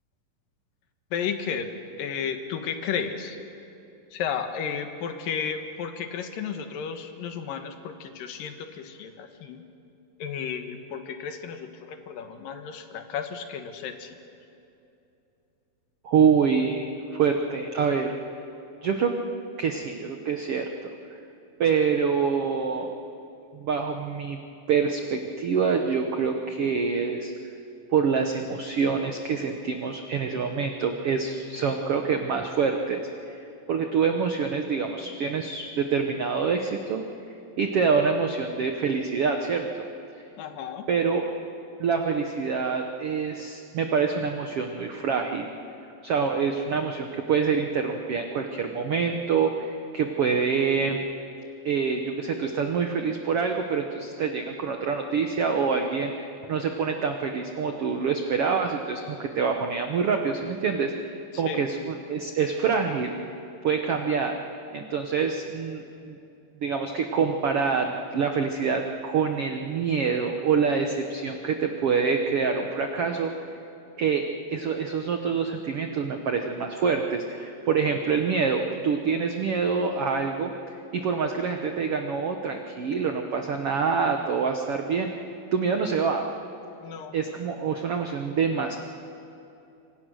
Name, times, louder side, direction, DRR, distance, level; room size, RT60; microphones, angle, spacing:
voice 1, 1.1-1.7 2.0-3.4 4.1-9.6 10.2-14.1 40.4-40.9 61.3-61.7 86.8-87.2, left 7 dB, 70° left, 7 dB, 2.9 m, -33 dB
voice 2, 16.0-18.1 18.8-19.1 19.6-20.7 21.6-22.9 23.5-24.4 24.7-27.3 27.9-33.4 33.7-37.0 37.6-39.9 40.9-41.2 41.8-45.4 46.0-51.0 51.6-63.1 63.6-64.4 64.7-66.2 66.6-73.3 74.0-80.5 80.9-85.1 85.5-86.3 87.1-88.8, right 5 dB, 90° right, 4 dB, 1.2 m, -26 dB
27.5 x 24.5 x 6.4 m, 2.7 s
omnidirectional pair, 4.4 m